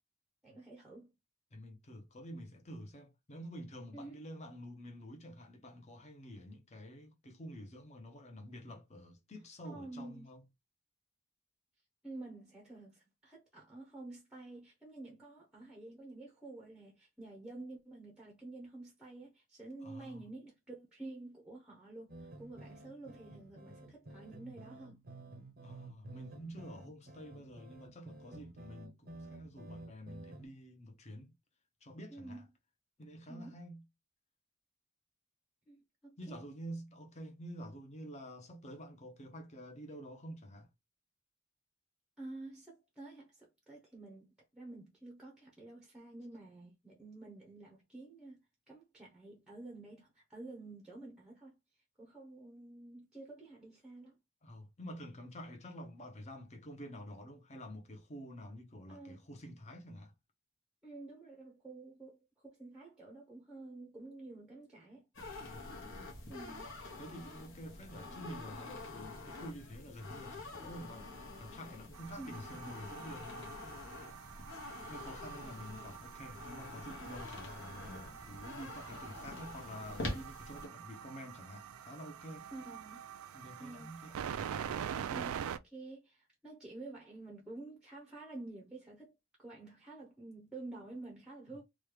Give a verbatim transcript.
Bạn có thể thử. Để mình thử, có gì mình sẽ thử xem. Nếu mà bình thường mà bạn đi Ừ. lên mạng núi, miền núi chẳng hạn thì bạn có hay nghỉ ở những cái cái khu nghỉ dưỡng mà nó gọi là đặc biệt lập ở tít sâu ở trong Um, không? mình sẽ thường thích ở homestay, giống như những có ở Hà Giang có những cái khu gọi là nhà dân nhưng mà người ta là kinh doanh homestay á, sẽ mang những À, nét đặc trưng riêng của họ luôn, của người bản xứ luôn, thì thường thường mình sẽ thích ở những nơi đó hơn. à, mình cũng chưa ở homestay bao giờ nhưng mà chắc là có dịp thì mình cũng sẽ rủ bạn bè mình để đi một chuyến cho biết Ừ. chẳng hạn. Như đấy khá là Ừ. hay. Ừ. Như Ok. giả dụ như ok, như giả dụ như là sắp tới bạn có kế hoạch à, đi đâu đó không chẳng hạn? Ờ, sắp tới hả? Sắp tới thì mình thật ra mình chưa có kế hoạch đi đâu xa, nhưng mà định mình định làm một chuyến ờ, cắm trại ở gần đây thôi, ở gần chỗ mình ở thôi, cũng không, chưa có kế hoạch đi xa lắm. Ờ, nhưng mà thường cắm trại thì chắc là bạn phải ra một cái công viên nào đó đúng không? Hay là một cái khu nào như kiểu Ờ, là cái khu sinh thái chẳng hạn? ừ, đúng rồi, ra một khu, khu khu sinh thái, chỗ đó cũng hơn, cũng nhiều người cắm trại á. Ừ. Thế thì cũng ok phết rồi, chứ mình ở Hà Nội thì cái khu như thế là gần như là chỉ có rồi, và cắm trại nó cũng không khác gì sườn đồi cũng được, hơi khó khăn nên là mình bảo ok, nếu mà có dịp đi đâu chẳng hạn mình đi qua cái tỉnh khác ấy, hoặc là đi những cái chỗ được bị comment chẳng hạn khá là ok. Ờ, Mình ừ. thấy đã ok. Ok, nói chuyện với bạn mình cũng khám phá ra nhiều cái sở thích của bạn khá là ừ, tương đồng với mình, khá là thú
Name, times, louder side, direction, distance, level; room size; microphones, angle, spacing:
voice 1, 0.4-1.1 3.9-4.2 9.6-10.3 12.0-25.0 32.1-32.4 33.3-33.6 35.7-36.4 42.2-44.3 44.5-48.4 48.7-51.5 52.0-54.2 58.9-59.2 60.8-65.0 66.3-66.7 72.2-72.5 82.5-83.0 83.6-83.9 85.1-89.1 89.4-91.6, right 2 dB, 5° right, 0.7 m, -50 dB
voice 2, 1.5-10.4 19.8-20.2 25.6-31.3 31.8-32.4 33.0-33.8 36.2-40.7 54.4-60.1 65.4-65.7 67.0-73.8 74.9-82.5 83.3-84.2 91.5-91.6, equal, 30° left, 0.7 m, -49 dB
sound 1, 22.1-30.5, right 2 dB, 40° right, 0.7 m, -52 dB
sound 2, 65.1-80.7, left 2 dB, 55° left, 1.0 m, -46 dB
sound 3, 71.9-85.6, right 8 dB, 70° right, 0.3 m, -45 dB
3.1 x 2.3 x 3.2 m
head